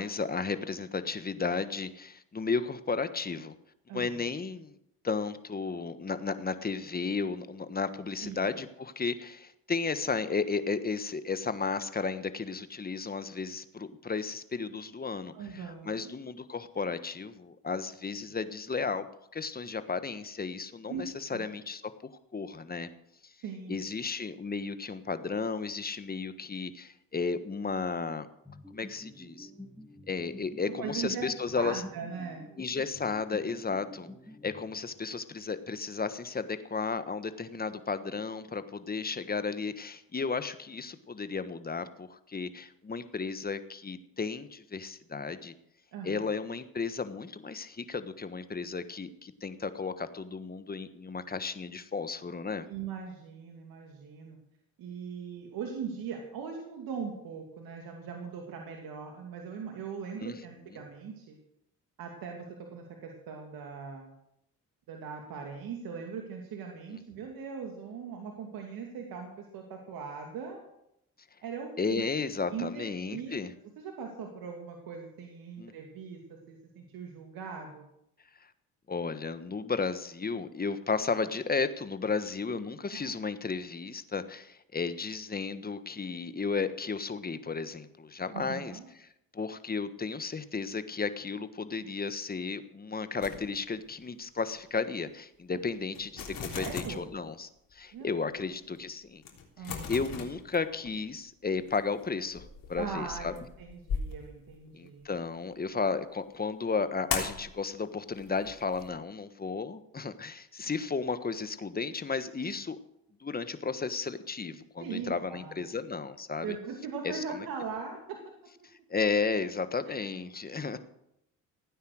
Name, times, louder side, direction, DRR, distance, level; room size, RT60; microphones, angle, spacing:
voice 1, 0.0-3.5 3.9-4.7 5.0-19.0 19.3-22.9 23.2-23.3 23.7-28.3 28.7-29.5 30.1-31.8 32.6-34.1 34.4-45.5 46.0-52.7 60.2-60.4 66.9-67.0 71.8-73.5 75.6-75.7 78.9-88.8 89.3-99.2 99.6-103.3 104.7-112.8 113.2-116.5 117.0-117.2 118.9-120.8, left 4 dB, 25° left, 11 dB, 1.3 m, -34 dB
voice 2, 3.9-4.2 8.2-8.6 15.3-16.1 20.9-21.5 23.4-23.8 30.8-31.3 31.6-32.5 45.9-46.3 52.7-54.4 54.8-61.4 62.0-62.5 62.7-64.1 64.9-70.6 71.4-72.0 72.5-73.4 73.8-77.9 82.8-83.1 88.3-88.9 96.5-97.0 97.9-98.1 99.6-100.0 102.8-105.1 114.8-115.6 116.4-118.2 119.9-120.0, right 6 dB, 70° right, 2 dB, 2.4 m, -40 dB
sound 1, 28.5-35.2, left 1 dB, 5° left, 5.2 m, -49 dB
sound 2, 93.2-94.0 94.2-94.5 95.0-95.1 95.5-95.6 95.9-97.1 97.7-97.8 98.4-98.5 98.7-98.8 99.2-101.1 101.4-105.1 107.1-107.4 108.1-108.9, left 6 dB, 65° left, 3.5 m, -38 dB
16.0 x 9.4 x 6.5 m, 0.79 s
supercardioid pair, 65°, 37 cm